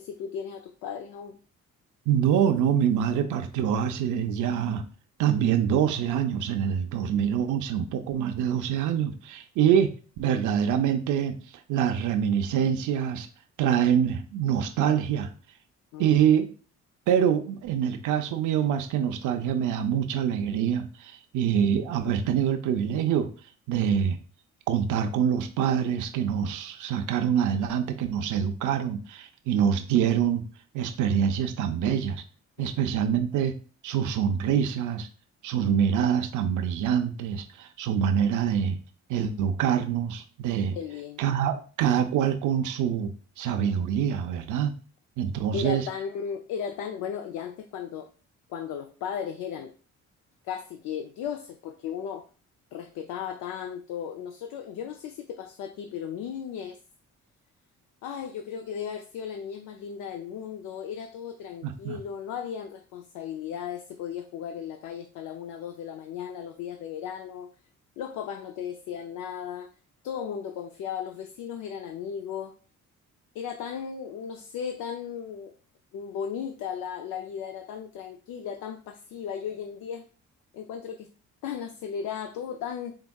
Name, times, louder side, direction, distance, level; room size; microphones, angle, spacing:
voice 1, 0.0-1.4 15.9-16.2 32.6-32.8 40.7-41.2 45.5-48.1 48.5-49.7 50.4-52.3 52.7-56.8 58.0-67.5 68.0-69.7 70.0-72.5 73.3-75.5 75.9-80.0 80.5-81.1 81.4-83.0, left 8 dB, 85° left, 0.5 m, -36 dB
voice 2, 2.1-4.8 5.2-9.9 10.2-11.4 11.7-13.3 13.6-15.3 16.0-16.5 17.1-23.3 23.7-24.2 24.7-30.4 30.7-32.2 32.6-33.5 33.8-35.1 35.4-38.8 39.1-40.8 41.2-43.1 43.4-44.7 45.2-45.8 61.6-62.0, right 8 dB, 80° right, 0.6 m, -25 dB
4.7 x 3.5 x 2.3 m
cardioid pair, 90°, 30 cm